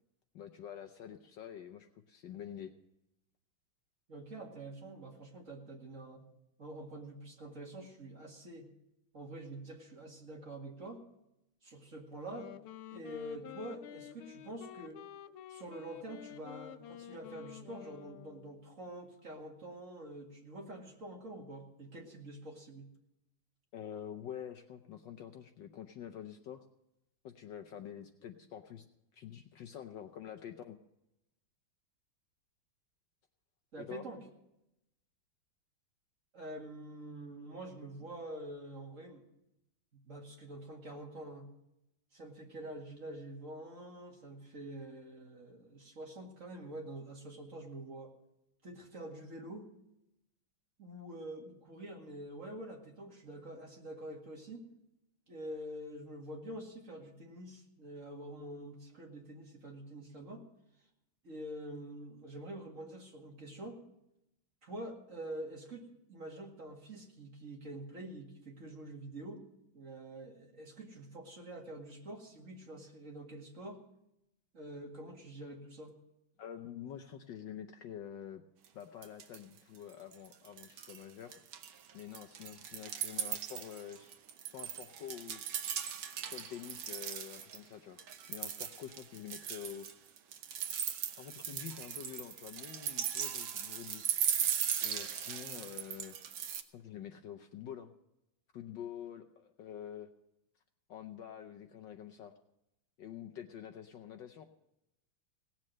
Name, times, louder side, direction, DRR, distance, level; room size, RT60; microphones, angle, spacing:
voice 1, 0.3-2.7 23.7-26.7 27.2-28.8 29.1-30.8 33.8-34.0 76.4-78.4 78.7-81.4 81.9-84.1 84.5-85.4 86.3-89.9 91.2-94.0 94.8-96.2 96.7-97.9 98.5-100.1 100.9-102.3 103.0-104.4, left 9 dB, 65° left, 6 dB, 1.3 m, -47 dB
voice 2, 4.1-6.3 6.6-8.7 9.1-11.0 11.6-12.5 12.9-15.0 15.5-22.9 33.7-34.2 36.3-39.2 39.9-41.5 42.1-48.1 48.6-49.7 50.8-54.6 55.3-60.4 61.2-63.8 64.6-69.5 69.7-73.8 74.5-75.9, right 1 dB, 35° right, 0 dB, 2.3 m, -46 dB
Wind instrument woodwind instrument, 12.1-18.7, left 11 dB, 85° left, 1.6 m, -50 dB
sound 1, 78.6-78.7 79.0-79.6 79.9-81.0 81.3-87.6 88.0-96.6, right 9 dB, 70° right, 1.7 m, -38 dB
18.0 x 7.6 x 7.6 m, 0.86 s
omnidirectional pair, 2.4 m